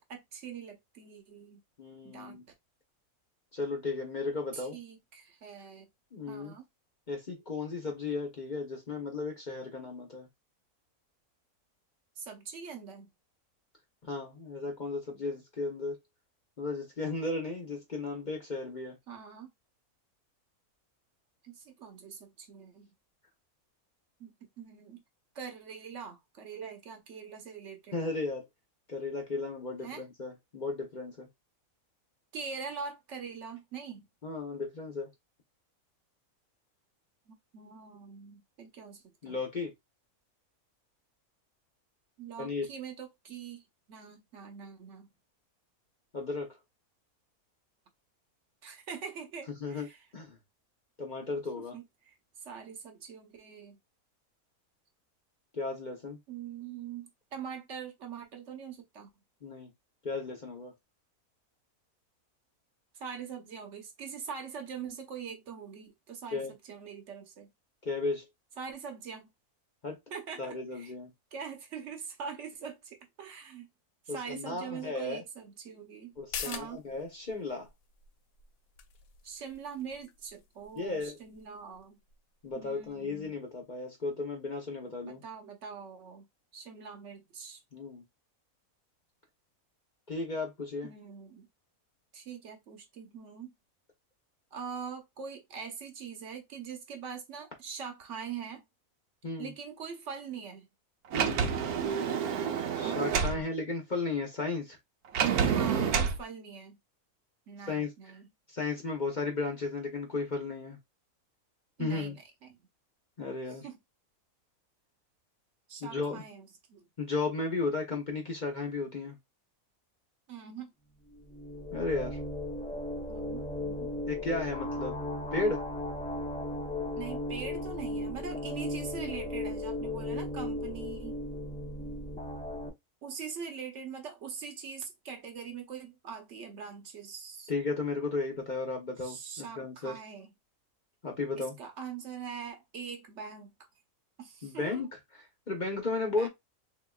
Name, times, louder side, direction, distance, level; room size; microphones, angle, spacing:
voice 1, 0.1-1.6 2.0-2.4 4.5-5.9 6.3-6.6 12.2-13.1 19.1-19.5 21.4-22.9 24.2-25.0 25.3-28.0 29.8-30.0 32.3-34.1 37.3-39.4 42.2-45.1 48.6-50.0 51.7-53.8 56.3-59.1 62.9-67.5 68.6-69.3 70.1-70.9 71.3-73.7 74.0-76.1 76.4-76.8 79.2-82.0 82.5-83.4 85.0-86.3 86.5-87.6 90.8-91.5 92.1-93.5 94.5-98.6 99.4-100.7 102.7-103.0 103.3-103.5 105.4-106.8 107.5-108.3 111.8-112.6 113.6-113.8 115.7-116.9 120.3-120.7 123.1-123.9 127.0-131.2 133.0-137.5 139.0-140.3 141.4-143.5 144.2-144.8 146.1-146.3, right 6 dB, 55° right, 1.1 m, -43 dB
voice 2, 1.8-2.4 3.5-4.8 6.1-6.5 7.1-10.3 14.0-16.0 16.6-19.0 27.9-28.4 28.9-31.3 34.2-35.1 39.2-39.7 42.4-42.7 46.1-46.6 49.6-49.9 50.1-50.4 51.0-51.7 55.5-56.2 59.4-59.7 60.0-60.7 66.3-66.5 67.8-68.3 69.8-70.0 70.4-71.1 74.1-75.2 76.2-77.7 80.8-81.2 82.4-85.2 87.7-88.0 90.1-90.9 99.2-99.5 101.1-101.5 102.7-104.8 107.7-107.9 108.5-110.8 111.8-112.2 113.2-113.7 115.8-116.2 117.0-119.2 121.7-122.2 124.1-124.9 125.3-125.6 137.5-139.9 141.0-141.5 144.4-146.3, left 3 dB, 40° left, 0.8 m, -34 dB
sound 1, 76.1-83.3 83.6-83.7, left 7 dB, 70° left, 1.0 m, -47 dB
Sliding door, 101.1-103.4 105.1-106.2, right 7 dB, 80° right, 1.1 m, -28 dB
sound 2, 121.1-132.7, left 1 dB, 5° left, 0.5 m, -36 dB
3.6 x 2.8 x 2.3 m
omnidirectional pair, 1.6 m